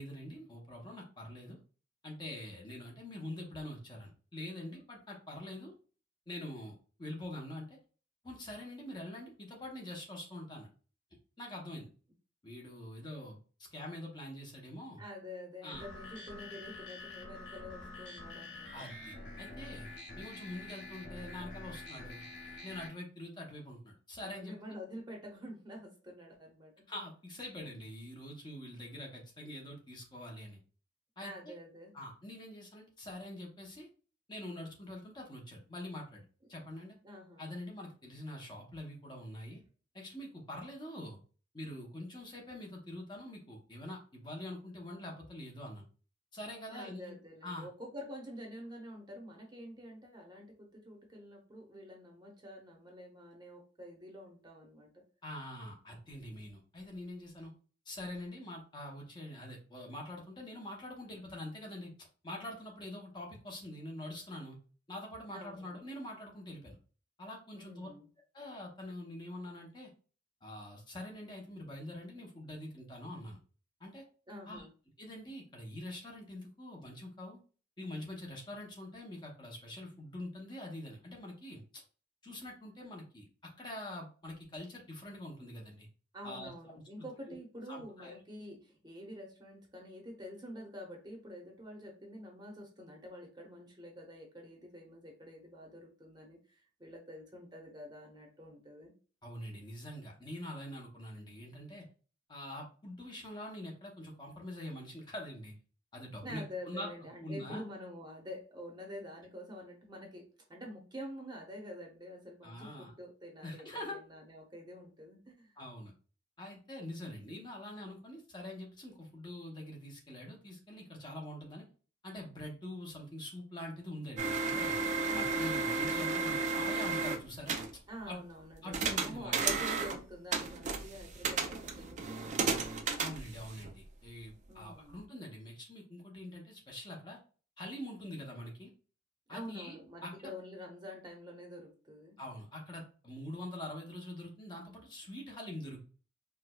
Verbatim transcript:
లేదులెండి. No problem నాకు పర్లేదు. అంటే నేను అంటే మీరు ముందు ఎప్పుడైనా వచ్చారని. లేదండి. బట్ నాకు పర్లేదు. నేను వెళ్ళిపోగలను అంటే, పోనీ సరేనండి మీరెళ్ళండి. మీతో పాటు నేను జస్ట్ వస్తూ ఉంటాను. నాకర్థమైంది. వీడు ఏదో స్కామ్ ఏదో ప్లాన్ చేసాడేమో. అదే. అదే. ఆ! అందరి నుంచి కొని దొరుకుతున్నట్టు వెనకాల వస్తూ ఉన్నాడన్నమాట. అది. అయితే నేను కొంచెం ముందుకెళ్తుంటే నా ఎనకాల వస్తున్నాడు. నేను అటువైపు తిరిగితే అటువైపు ఉంటున్నాడు. సరే అని చెప్పి మిమ్మల్ని వదిలిపెట్టకుండా వస్తున్నాడన్నమాట. ఆ! ఫిక్స్ అయిపోయాడండి. ఈరోజు వీళ్ళ దగ్గర ఖచ్చితంగా ఏదో ఒకటి తీసుకోవాలి అని. అయితే అదే. అదే. ఆ! నేనేం చేశానంటే సరే అని చెప్పేసి నేను నడుచుకుంటూ వెళ్తుంటే అతనొచ్చాడు. మళ్ళీ మాట్లాడాడు. చెప్పండంటే, ఆహా! అదేనండి మనకు తెలిసిన షాపులవి కూడా ఉన్నాయి. నెక్స్ట్ మీకు పర్లేదు. మీరు కొంచెం సేపే మీతో తిరుగుతాను. మీకు ఏమైనా ఇవ్వాలి అనుకుంటే ఇవ్వండి. లేకపోతే లేదు అన్నాను. సరే కదా! అదే. ఎందుకంటే ఆ! అదేలెండి. ఒక్కొక్కరు కొంచెం జెన్యూన్‌గానే ఉంటారు. మనకేంటి అంటే అలాంటి కొత్త చోటుకెళ్ళినప్పుడు వీళ్ళని నమ్మొచ్చా? నమ్మలేమా? అనే ఒక్క ఇదిలో ఉంటామన్నమాట. ఆ! ఆ! అదండి మెయిను. అయితే నేనేం చేశాను, సరేనండి మా ఆహ్, వచ్చేయండి అదే వ మాట్లాడుతుంటే నేను మాట్లాడుకుంటూ ఎళ్ళిపోతాను అంతే కదండీ! మాట్లాడుతున్నప్పుడు ఏదో ఒక టాపిక్ వస్తుంది. నేను నడుస్తున్నాను. నాతో పాటు అవును. మాట్లాడుతున్నాడు. నేను మాట్లాడుకుంటూ ఎళ్ళిపోయాను. అలా కొంచెం దూరం హ్మ్. వెళ్ళాక తను నేనేమన్నానంటే, ఆహ్, సరేనండి అయితే మీరు బయలుదేరండి. నేను ఫుడ్ అది తింటాను అన్నాను. అంటే, ఆ! ఆహా! లేదండి ఇక్కడ ఈ రెస్టారెంట్ ఎందుకు మంచివి కావు. మీకు మంచి మంచి రెస్టారెంట్స్ ఉంటాయి. మీకక్కడ స్పెషల్ ఫుడ్ ఉంటుంది. అది ఇది అని. అంటే మనకి చూసినట్టుంటే మనకి అక్కడ మనకి కల్చర్ డిఫరెంట్‌గా ఉంటుంది గదండీ! ఆ అవునవును. సంస్కృతులు, ఇంకొకటి ఇప్పుడు సాంప్రదాయాలు. మనకి ఏవి రెస్టారెంట్స్ కానీ ఏది తెలిసుండదు కాబట్టి, ఇప్పుడు ఎదుటి వాళ్ళు చెప్పింది నమ్మాల్సొస్తుంది. అంటే వాళ్ళిక్కడ మనుషులే కదా! ఎక్కడ ఏది ఫేమస్, ఎక్కడ ఏది బా దొరుకుతుందని వీళ్ళకి తెలిసుంటది కదా! అన్నట్టు ఉంటది. అవునండి. నిజంగా. నేను అలానే అనుకున్నానండి. ఏంటంటే ఆహ్, ఫుడ్ విషయంలో నేనెక్కడ కొంచెం కాంప్రమైజ్ అయ్యే మనిషిని కాదండి. అది అదే డబ్బులెక్కువున్నా, అదేలెండి. అంటే తక్కువున్నా ఇప్పుడు మనం అదే ఉన్నదే దానికోసం అన్నట్టు మనకి అంటే ముఖ్యంగా అదే గదండీ! అసలు మంచి ఆ! ఫుడ్ తినాలి ఎక్కడికెళ్ళినా అనే ఒక ఇది ఉంటది. అవును. అయితే నిజమేనండి. నేను అలానే అనుకోని సరే అని చెప్పేసి ఇంకో ఫుడ్డు దగ్గరికి తీసుకెళ్ళాడు. తీసుకెళ్ళి ఇక్కడ చాలా బావుంటుందని అంటే బ్రెడ్డు సంథింగ్ సూప్ లాంటిది ఉందండి. అంటే మనకి ఇండియాలో మనకి చాయ్ అంటారు చూసారా? ఆ! అట్ అవునవునండి. మొత్తము అటువంటిదిమాట. అక్కడ కూడా దొరుకుతుంది. అది మనకి హైదరాబాద్‌లో దొరుకుతుంది. అవునండి. అవునండి. ఈ ఆహ్, హ్మ్. అక్కడుంటుందండి. నెక్స్ట్ మీకు ఇంకోటేంటంటే స్పెషల్ అక్కడ హలీం ఉంటుంది గదా! మనకి. అది అవునవును. అక్కడ మనకిక్కడ ఓన్లీ రంజాన్ టైమ్‌లోనే దొరుకుతది. అవును. అక్కడ మూడు వందల అరవై ఐదు రోజులు దొరుకుతుంది. దాంతో పాటు స్వీట్ హలీం దొరుకుతుంది.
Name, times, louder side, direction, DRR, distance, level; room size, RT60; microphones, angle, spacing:
voice 1, 0.0-1.6 2.0-5.7 6.3-7.8 8.2-10.7 11.4-11.9 12.4-13.4 13.7-15.0 15.6-15.8 18.7-19.9 20.2-22.2 22.6-24.5 26.9-30.6 31.2-31.5 31.9-33.9 34.3-36.2 36.5-37.0 37.4-39.6 39.9-41.2 41.5-45.8 46.3-47.2 47.4-47.7 55.2-57.5 57.9-64.6 64.9-66.8 67.2-67.9 68.3-69.9 70.4-73.4 73.8-74.0 74.5-74.6 75.0-77.4 77.8-81.6 82.2-83.3 83.6-85.9 86.2-86.5 87.3-87.4 87.7-88.1 99.2-101.8 102.3-105.5 105.9-106.9 107.2-107.6 112.4-112.9 113.4-114.0 115.6-115.9 116.4-121.7 122.0-124.8 125.1-128.2 128.6-129.4 133.0-137.2 137.6-138.7 139.3-139.8 140.0-140.3 142.2-145.9, left 1 dB, 25° left, -1 dB, 0.8 m, -45 dB
voice 2, 15.0-18.9 24.2-26.9 31.2-31.9 37.0-37.5 46.7-55.0 65.3-65.8 67.5-68.1 74.3-74.7 86.1-98.9 106.2-110.2 110.5-115.5 125.1-125.6 127.9-132.8 134.5-135.1 139.3-142.2, equal, 25° right, 0 dB, 0.8 m, -48 dB
sound 1, 15.7-22.9, left 2 dB, 80° left, 1.4 m, -47 dB
sound 2, 124.2-127.7 128.7-130.1 130.3-133.9, right 4 dB, 40° right, 0.4 m, -33 dB
4.5 x 2.1 x 2.2 m, 0.38 s
head